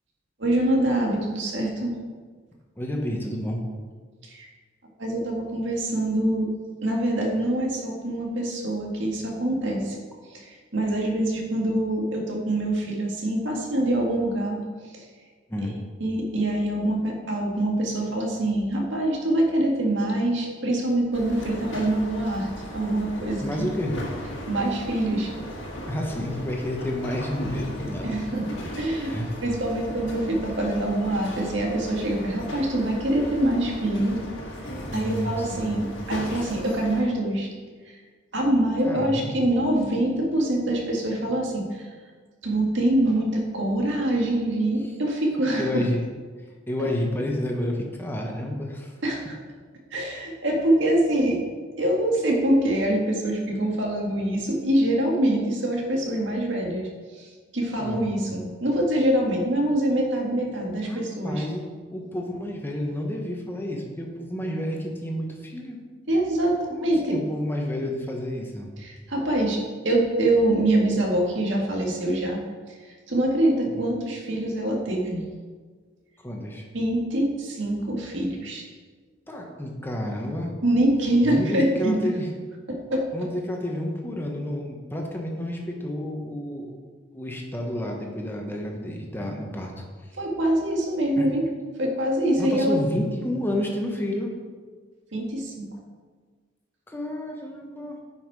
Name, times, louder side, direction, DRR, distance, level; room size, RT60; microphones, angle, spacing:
voice 1, 0.4-1.9 4.2-4.5 5.0-6.5 6.8-10.0 10.3-14.6 14.9-15.0 16.0-23.7 24.5-25.3 28.0-29.2 29.4-34.2 34.9-37.5 37.9-38.0 38.3-41.9 42.4-45.8 49.0-49.2 49.9-51.4 51.8-61.5 66.1-67.2 68.8-69.6 69.8-72.4 72.7-72.8 73.1-75.2 76.7-78.6 80.6-82.0 82.7-83.0 90.2-91.5 91.8-92.8 95.1-95.7, right 1 dB, 70° right, 0 dB, 2.0 m, -24 dB
voice 2, 2.8-3.6 15.5-15.8 23.4-24.0 25.9-28.1 28.8-29.2 34.9-35.7 38.8-39.3 45.6-46.0 46.7-48.9 57.8-58.1 60.8-65.8 66.7-68.7 73.7-73.8 76.2-76.7 79.3-80.5 81.2-82.3 83.1-86.8 87.1-90.1 91.1-91.3 92.4-94.3 96.9-98.0, left 1 dB, 10° left, 0 dB, 1.2 m, -30 dB
sound 1, 21.1-37.0, equal, 75° left, 1.8 m, -37 dB
9.7 x 5.8 x 4.8 m, 1.5 s
head